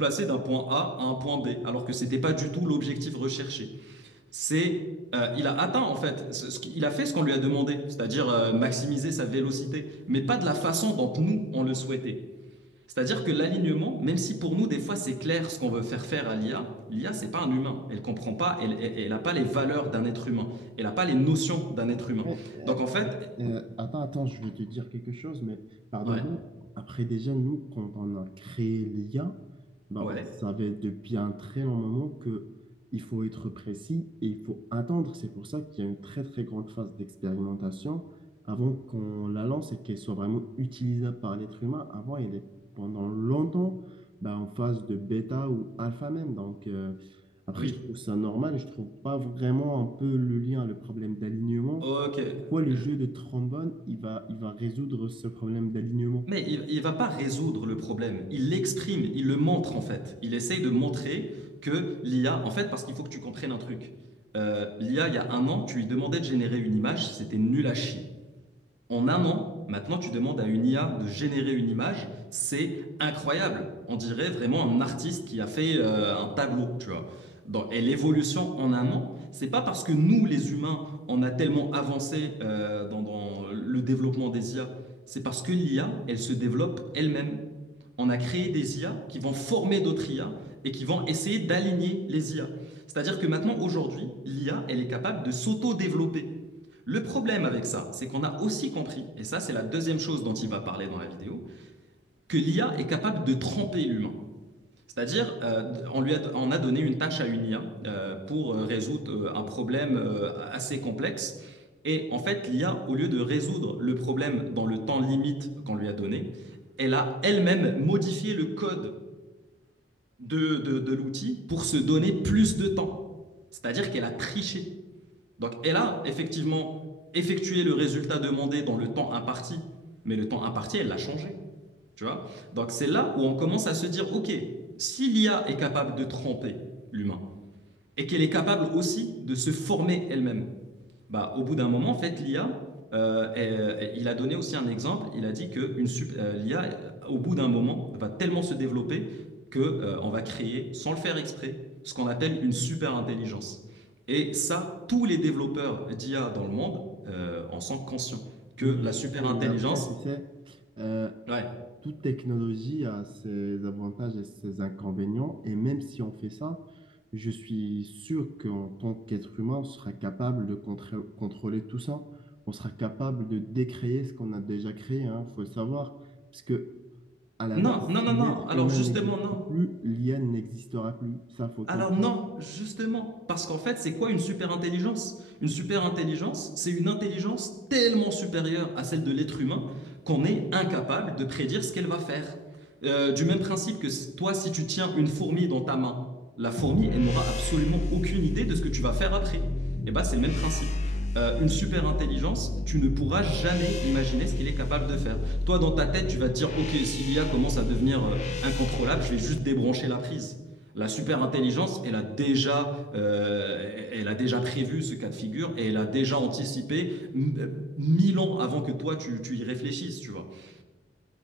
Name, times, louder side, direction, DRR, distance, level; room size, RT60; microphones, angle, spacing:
voice 1, 0.0-4.0 4.3-4.8 5.1-12.2 13.0-20.5 20.8-22.3 22.6-23.2 26.0-26.2 30.0-30.3 47.6-47.7 51.8-52.4 52.7-52.8 56.3-61.3 61.6-63.8 64.3-68.0 68.9-69.4 69.7-72.1 72.3-79.1 79.3-84.7 85.1-87.4 88.0-90.3 90.6-92.5 92.9-96.3 96.9-101.4 102.3-104.1 105.0-111.6 111.8-116.3 116.8-118.9 120.2-122.9 123.6-124.6 125.4-126.7 127.1-129.6 130.0-131.3 132.0-134.5 134.7-136.6 136.9-137.2 138.0-140.5 141.1-142.5 142.9-149.1 149.5-151.6 151.8-153.6 154.1-156.8 157.1-158.2 158.6-159.9 161.3-161.5 177.5-179.4 181.7-189.8 190.1-192.3 192.8-196.0 196.4-199.4 199.9-200.7 201.1-210.3 210.7-220.6, right 1 dB, 85° right, 6 dB, 2.0 m, -28 dB
voice 2, 22.2-22.8 23.4-25.6 25.9-26.4 26.8-29.4 29.9-32.5 32.9-38.1 38.5-42.5 42.8-43.8 44.2-47.1 47.5-51.9 52.5-56.3 158.6-161.2 161.8-166.6 167.1-172.1 172.5-175.9 176.3-176.7 177.4-177.8 178.1-179.1 179.5-182.1, right 2 dB, 30° right, 11 dB, 0.6 m, -32 dB
sound 1, 196.6-209.4, left 2 dB, 40° left, 0.7 m, -30 dB
23.5 x 13.5 x 4.2 m, 1.2 s
head